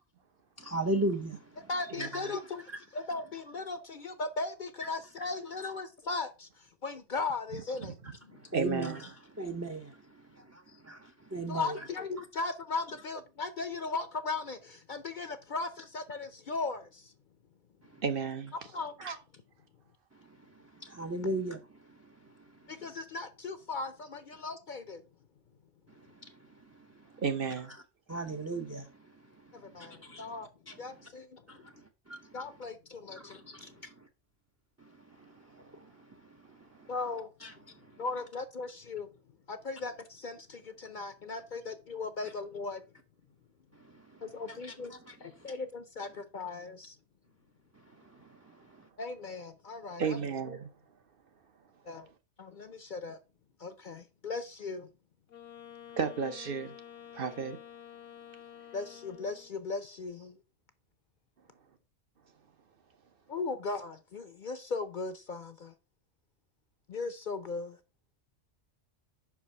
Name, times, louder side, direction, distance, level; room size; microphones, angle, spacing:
voice 1, 0.6-1.6 2.0-2.1 8.3-11.8 17.9-18.0 20.3-21.6 21.9-22.2 26.2-27.2 28.1-29.0 29.5-30.3 30.7-30.8 31.5-32.4 33.1-33.9 34.8-36.9 37.4-37.5 37.9-38.0 43.9-44.2 44.5-45.5 48.1-48.2 48.5-48.8, right 2 dB, 20° right, 0.4 m, -38 dB
voice 2, 1.6-8.0 8.3-8.4 11.5-17.1 18.5-18.9 21.2-21.3 22.7-25.0 29.5-30.5 30.8-31.4 32.3-33.7 36.9-37.3 38.0-39.1 39.5-42.8 44.2-44.9 45.2-47.0 49.0-50.3 51.9-52.1 52.4-53.2 53.6-54.9 58.7-60.4 63.3-65.7 66.9-67.8, left 3 dB, 50° left, 0.7 m, -38 dB
voice 3, 7.5-7.9 8.5-9.0 18.0-18.5 19.0-19.2 27.2-27.7 50.0-50.7 56.0-56.7 57.1-57.6, right 5 dB, 55° right, 0.9 m, -33 dB
Wind instrument woodwind instrument, 55.3-59.6, left 10 dB, 85° left, 1.4 m, -50 dB
5.6 x 4.7 x 5.4 m
omnidirectional pair, 1.2 m